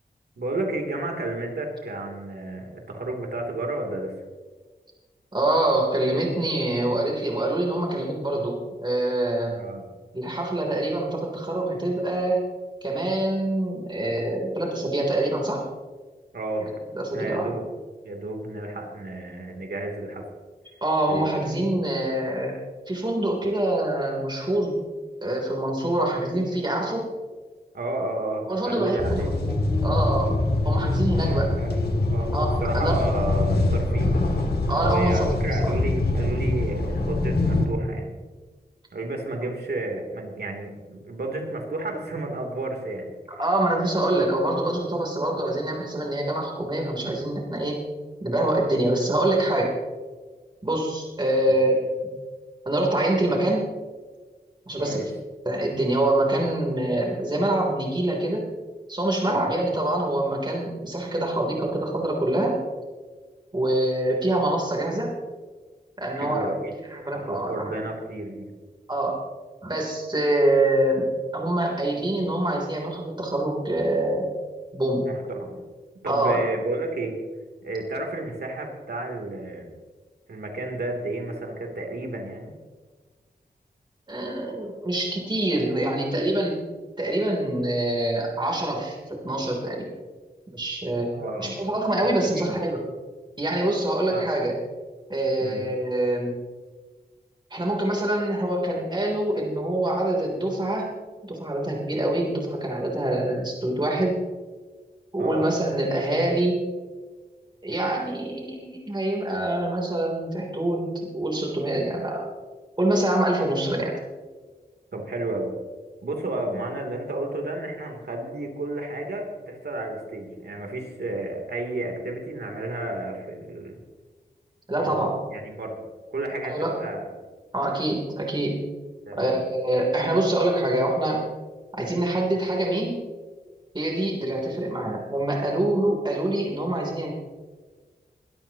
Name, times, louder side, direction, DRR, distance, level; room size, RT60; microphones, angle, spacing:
voice 1, 0.4-4.1 9.6-9.8 16.3-16.7 17.1-17.6 18.0-20.2 21.1-21.6 27.7-29.3 31.1-32.3 32.6-34.2 34.8-38.1 38.9-43.1 51.5-51.6 54.8-55.1 59.3-59.6 66.2-66.8 67.1-68.5 75.0-75.6 76.0-77.1 77.6-79.7 80.3-82.5 91.1-91.6 92.2-92.5 94.1-94.2 95.4-95.6 105.2-105.5 114.9-115.5 116.0-123.8 124.8-127.1 129.1-129.4, right 2 dB, 75° right, 2 dB, 3.1 m, -32 dB
voice 2, 5.3-8.6 8.8-9.6 10.1-12.4 12.8-15.6 16.6-16.7 16.9-17.5 20.8-22.5 22.9-24.8 25.2-27.1 28.5-29.5 29.8-30.4 30.6-31.5 32.3-33.0 34.7-35.8 43.4-47.8 48.2-49.7 50.6-52.1 52.6-53.7 54.7-55.1 55.4-58.5 58.9-62.6 63.5-65.1 66.0-66.5 66.9-67.7 68.9-69.2 69.6-74.3 74.7-75.1 76.0-76.4 84.1-86.6 87.0-89.9 90.5-91.1 91.4-92.9 93.4-94.6 95.1-96.3 97.5-100.9 101.2-104.2 105.1-106.6 107.6-112.3 112.8-113.9 116.5-116.6 124.7-125.2 126.5-126.7 127.5-128.6 129.2-131.2 131.7-133.0 133.7-137.1, right 1 dB, 25° right, -1 dB, 3.2 m, -25 dB
sound 1, 29.0-37.7, left 2 dB, 75° left, 2.4 m, -24 dB
22.5 x 13.5 x 3.0 m, 1.4 s
wide cardioid pair, 70°, 17 cm